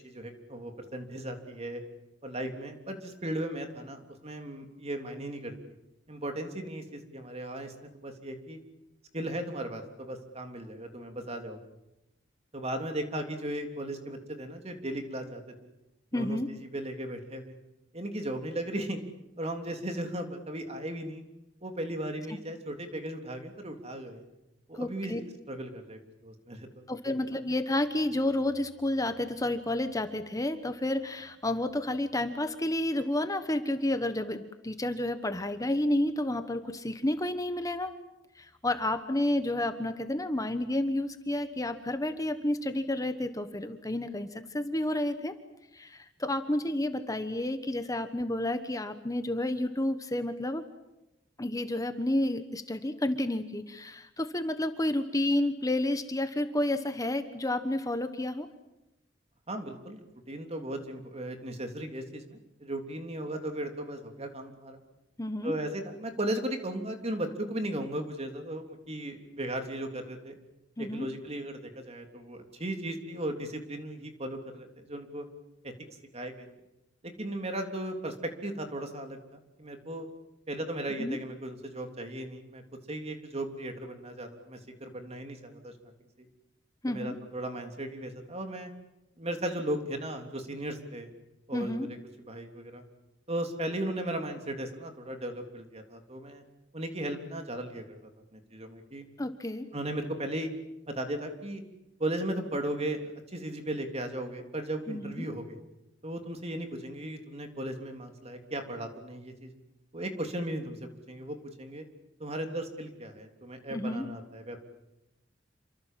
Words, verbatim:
अच्छी जो है वो परसेंटेज आती है और लाइफ में पर जिस फ़ील्ड में मैं था ना, उसमें उम, ये मायने नहीं करती। इम्पोर्टेंस ही नहीं है इस चीज़ की हमारे यहाँ, इसमें तो बस ये है कि स्किल है तुम्हारे पास, तो बस काम मिल जाएगा तुम्हें, बस आ जाओ। तो बाद में देखा कि जो ये कॉलेज के बच्चे थे ना, जो डेली क्लास जाते थे, हुँ, दोनों हुँ। सीजी पे लेके बैठे हुए, इनकी जॉब नहीं लग रही और हम जैसे जो अब कभी आए भी नहीं, वो पहली बारी में ही चाहे छोटे पैकेज उठा के पर उठा गए। वो अभी भी ओके। स्ट्रगल कर रहे हैं कुछ दोस्त मेरे तो। तो फिर मतलब ये था कि जो रोज़ स्कूल जाते थे सॉरी कॉलेज जाते थे, तो फिर अ, वो तो खाली टाइम पास के लिए ही हुआ ना फिर क्योंकि अगर जब टीचर जो है पढ़ाएगा ही नहीं, तो वहाँ पर कुछ सीखने को ही नहीं मिलेगा। और आपने जो है अपना कहते हैं ना माइंड गेम यूज़ किया कि आप घर बैठे ही अपनी स्टडी कर रहे थे, तो फिर कहीं न कहीं सक्सेस भी हो रहे थे। तो आप मुझे ये बताइए कि जैसे आपने बोला कि आपने जो है यूट्यूब से मतलब ये जो है अपनी स्टडी कंटिन्यू की। तो फिर मतलब कोई रूटीन, प्लेलिस्ट या फिर कोई ऐसा है जो आपने फ़ॉलो किया हो? हाँ, बिल्कुल, रूटीन तो बहुत इम्प अ, नेसेसरी है इस चीज़ में। रूटीन नहीं होगा तो फिर तो बस हो गया काम तुम्हारा। हुँ, हुँ। तो ऐसे ही था, मैं कॉलेज को नहीं कहूँगा कि उन बच्चों को भी नहीं कहूँगा कुछ ऐसा तो कि बेकार चीज़ वो कर रहे थे। हुँ, एक हुँ। लॉजिकली अगर देखा जाए तो वो अच्छी चीज़ थी और डिसिप्लिन ही फ़ॉलो कर रहे थे, जो उनको एथिक्स सिखाए गए थे। लेकिन मेरा जो पर्सपेक्टिव था थोड़ा-सा अलग था कि मेरे को पहले तो मेरा हुँ, ये था हुँ। कि मेरे को उनसे जॉब चाहिए ही नहीं। मैं खुद से ही एक जॉब क्रिएटर बनना चाहता था, मैं सीकर बनना ही नहीं चाहता था स्टार्टिंग से ही। तो हुँ, मेरा हुँ। तो थोड़ा माइंडसेट ही वैसा था और मैं मेरे साथ जो लोग थे ना, जो सीनियर्स थे हुँ, और हुँ। मेरे कुछ भाई वगैरह, तो स पहले ही उन्होंने मेरा माइंडसेट ऐसा ना थोड़ा डेवलप कर दिया था, तो मैं उन्हीं की हेल्प ना ज़्यादा लिया करता था अपनी चीज़ों में कि ओके। उन्होंने मेरे को पहले ही बता दिया था कि कॉलेज में तुम पढ़ोगे, अच्छी सीजीपीए लेके आ जाओगे, पर जब हुँ, हुँ। इंटरव्यू होगे, तो वो तुमसे ये नहीं पूछेंगे कि तुमने कॉलेज में मार्क्स लाए, क्या पढ़ा तुमने ये चीज़। वो एक क्वेश्चन भी नहीं तुमसे पूछेंगे, वो पूछेंगे तुम्हारे अंदर स्किल क्या है? तुम्हें ऐप हुँ, हुँ। बनाना आता है, वेब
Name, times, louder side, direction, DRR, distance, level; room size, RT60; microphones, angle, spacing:
voice 1, 0.0-1.8 2.2-5.5 6.1-8.6 9.1-11.6 12.5-15.7 16.1-17.5 17.9-19.0 19.4-21.2 21.6-24.2 24.7-27.4 59.5-64.8 65.4-70.3 70.8-75.3 75.6-75.7 76.1-76.5 77.0-79.2 79.6-80.1 80.5-82.6 82.9-85.7 86.2-86.3 86.9-88.7 89.2-91.1 91.5-92.0 92.3-92.8 93.3-96.4 96.7-99.1 99.7-100.5 100.9-101.6 102.0-105.6 106.0-109.5 109.9-111.8 112.2-114.6, right 1 dB, 35° right, 5 dB, 3.3 m, -36 dB
voice 2, 16.1-16.5 22.3-22.4 24.7-25.2 26.9-37.9 38.3-45.3 45.7-50.6 51.4-58.5 65.2-65.5 70.8-71.1 81.0-81.2 86.8-87.2 91.5-91.9 99.2-99.7 104.9-105.2 113.7-114.1, left 1 dB, 20° left, 9 dB, 1.3 m, -30 dB
28.5 x 25.0 x 7.6 m, 0.93 s
head